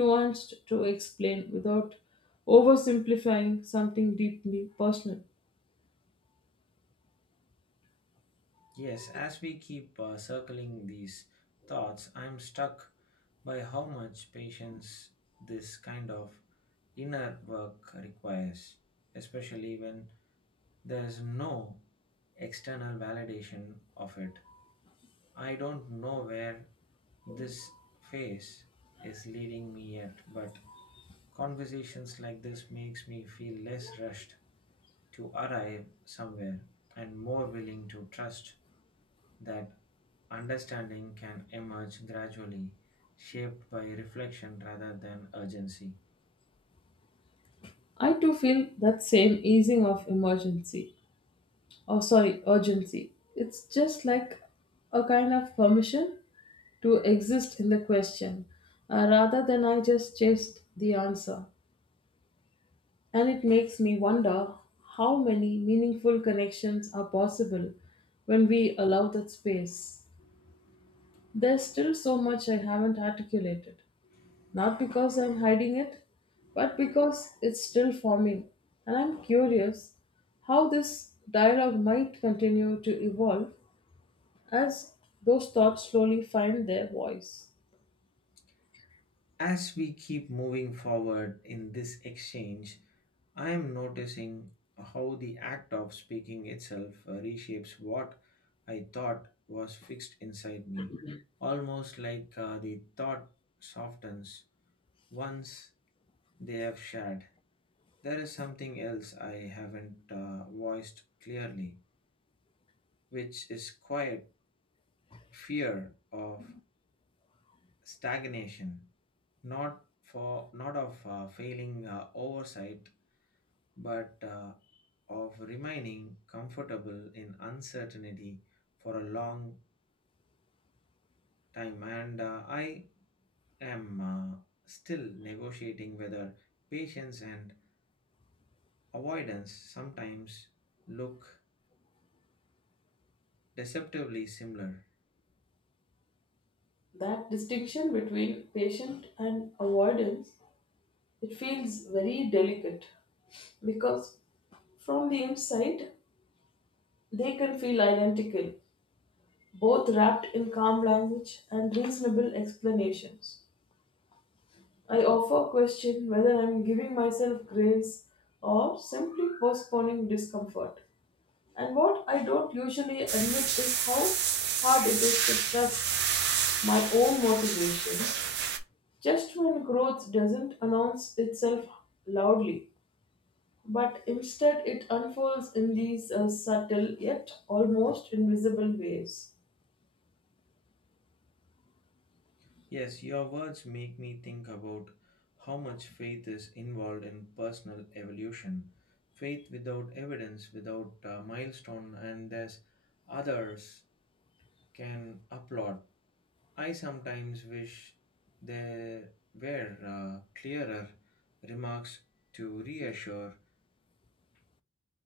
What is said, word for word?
nuanced to explain without oversimplifying something deeply personal. Yes, as we keep uh, circling these thoughts, I'm struck by how much patience this kind of inner work requires, especially when there's no external validation of it. I don't know where this phase is leading me yet, but conversations like this makes me feel less rushed to arrive somewhere and more willing to trust that understanding can emerge gradually, shaped by reflection rather than urgency. I too feel that same easing of emergency. Oh, sorry, urgency. It's just like a kind of permission to exist in the question uh, rather than I just chased the answer. And it makes me wonder how many meaningful connections are possible when we allow that space. There's still so much I haven't articulated, not because I'm hiding it, but because it's still forming. And I'm curious how this dialogue might continue to evolve as those thoughts slowly find their voice. As we keep moving forward in this exchange, I am noticing how the act of speaking itself uh, reshapes what I thought was fixed inside me, almost like uh, the thought softens once they have shared. There is something else I haven't uh, voiced clearly, which is quiet fear of stagnation, not for not of uh, failing uh, oversight, but uh, of remaining comfortable in uncertainty for a long time. And uh, I am uh, still negotiating whether patience and avoidance sometimes look deceptively similar. That distinction between patient and avoidance, it feels very delicate because from the inside they can feel identical, both wrapped in calm language and reasonable explanations. I offer question whether I'm giving myself grace or simply postponing discomfort. And what I don't usually admit is how hard it is to trust my own motivation just when growth doesn't announce itself loudly, but instead it unfolds in these uh, subtle yet almost invisible ways. Yes, your words make me think about how much faith is involved in personal evolution. Faith without evidence, without a milestone, and there's others can applaud. I sometimes wish there were uh, clearer remarks to reassure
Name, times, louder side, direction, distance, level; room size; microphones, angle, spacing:
voice 1, 0.0-1.9 2.5-5.2 14.7-14.8 27.3-27.4 48.0-50.9 51.9-53.1 53.4-54.4 54.9-56.2 56.8-58.4 58.9-61.5 63.1-64.6 64.9-67.7 68.3-69.9 71.3-73.6 74.5-76.0 76.6-78.4 78.9-79.8 80.5-81.0 81.3-83.5 84.5-84.9 85.2-87.4 101.0-101.2 146.9-150.2 151.2-152.9 153.3-154.1 154.9-155.9 157.1-158.6 159.6-163.4 164.9-167.9 168.4-170.8 171.6-174.2 174.6-175.8 176.6-178.2 179.0-181.8 182.1-182.6 183.7-189.3, left 3 dB, 25° left, 0.4 m, -27 dB
voice 2, 8.7-11.2 11.7-12.9 13.4-15.1 15.4-16.4 17.0-18.7 19.1-20.1 20.8-21.9 22.4-24.4 25.3-26.7 27.3-27.7 28.0-28.6 29.0-30.6 31.3-34.3 35.1-38.5 39.4-39.8 40.3-42.7 43.2-45.9 70.2-71.4 74.1-74.6 76.4-76.6 89.4-92.9 93.3-94.5 94.8-98.2 98.7-100.9 101.4-103.3 103.6-104.4 105.1-105.7 106.4-107.3 108.0-110.9 111.2-111.8 113.1-114.3 115.3-116.6 117.9-118.9 119.4-122.9 123.8-124.8 125.1-128.4 128.8-129.6 131.5-132.9 133.6-136.4 136.7-137.7 138.9-140.5 140.9-141.4 143.6-144.8 192.7-195.0 195.4-198.7 199.2-202.6 203.1-203.8 204.7-205.8 206.6-207.9 208.4-211.0 211.4-212.0 212.3-213.4, left 2 dB, 45° left, 0.8 m, -39 dB
sound 1, 173.1-178.6, right 8 dB, 55° right, 0.7 m, -30 dB
4.4 x 2.9 x 3.9 m
head